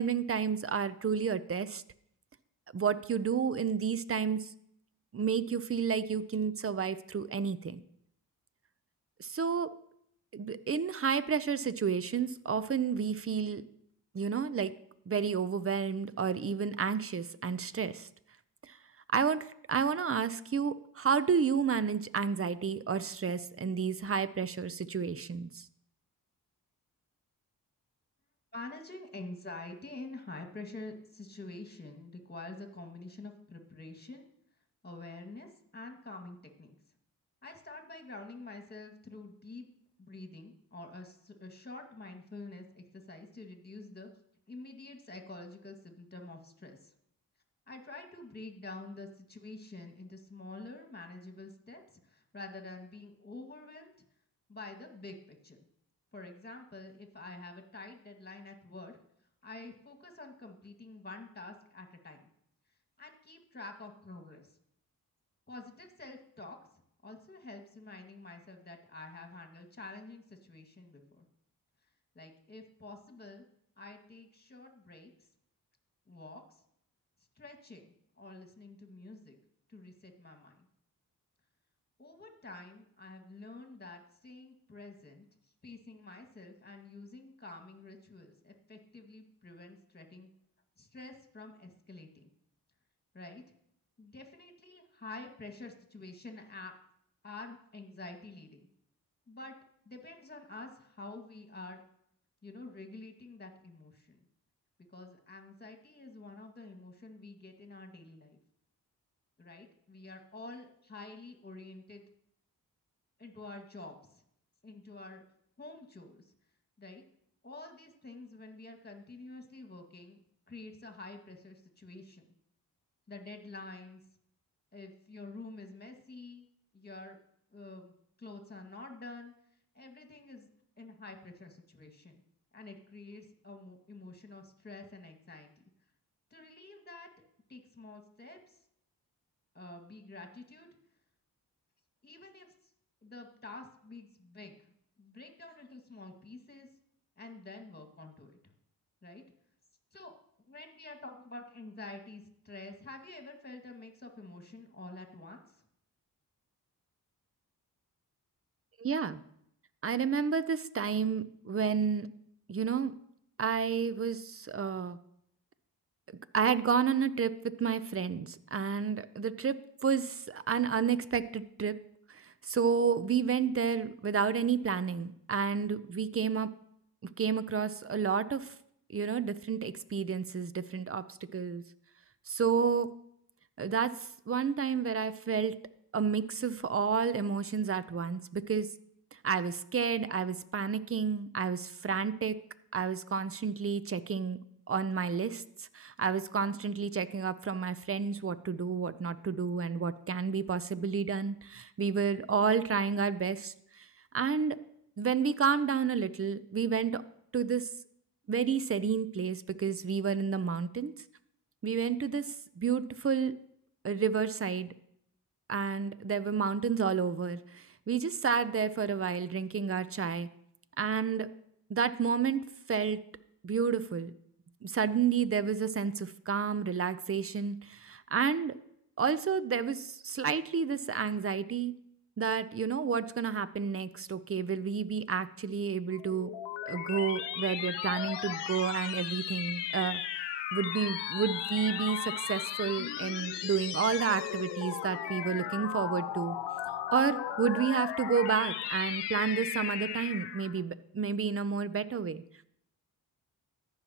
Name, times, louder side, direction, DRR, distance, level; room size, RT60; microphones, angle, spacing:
voice 1, 0.0-1.8 2.7-4.5 5.1-7.8 9.2-9.7 10.3-13.6 14.1-14.7 15.1-18.1 18.7-18.8 19.1-25.7 158.8-159.2 159.8-162.1 162.5-163.0 163.4-165.0 166.3-167.3 167.6-171.8 172.1-176.5 177.2-178.5 178.9-181.0 181.3-181.6 182.3-182.9 183.6-185.6 185.9-188.7 189.2-192.4 192.7-194.4 194.7-203.9 204.1-204.6 205.0-207.0 207.3-207.7 208.3-210.9 211.6-213.3 213.8-214.7 215.5-220.3 220.8-221.3 221.7-222.4 222.7-223.0 223.4-224.1 224.6-228.6 229.0-231.7 232.2-236.4 236.7-240.0 240.5-246.4 246.7-252.2, right 6 dB, 35° right, 15 dB, 0.6 m, -30 dB
voice 2, 28.5-34.3 34.8-36.7 37.4-39.7 40.0-44.1 44.5-46.9 47.7-53.9 54.5-55.6 56.1-59.0 59.4-62.3 63.0-64.5 65.5-66.6 67.0-71.3 72.2-73.4 73.8-75.1 76.1-76.6 77.4-79.4 79.7-80.5 82.0-85.3 85.6-90.3 90.8-92.3 93.1-93.4 94.0-96.7 97.2-98.6 99.3-99.5 99.9-101.8 102.4-104.2 104.9-108.4 109.4-112.0 113.2-114.2 114.6-115.2 115.6-116.3 116.8-117.0 117.4-120.2 120.5-122.2 123.1-124.0 124.7-126.5 126.7-127.2 127.5-129.3 129.7-130.5 130.8-132.2 132.5-135.6 136.3-137.1 137.5-138.6 139.5-140.7 142.0-142.5 143.0-144.5 145.0-146.7 147.2-148.4 149.0-149.2 149.9-150.1 150.5-155.6, left 2 dB, 25° left, 4 dB, 2.0 m, -48 dB
sound 1, 235.9-250.6, left 12 dB, 85° left, 0.5 m, -36 dB
14.5 x 5.7 x 2.9 m, 0.70 s
supercardioid pair, 40°, 41 cm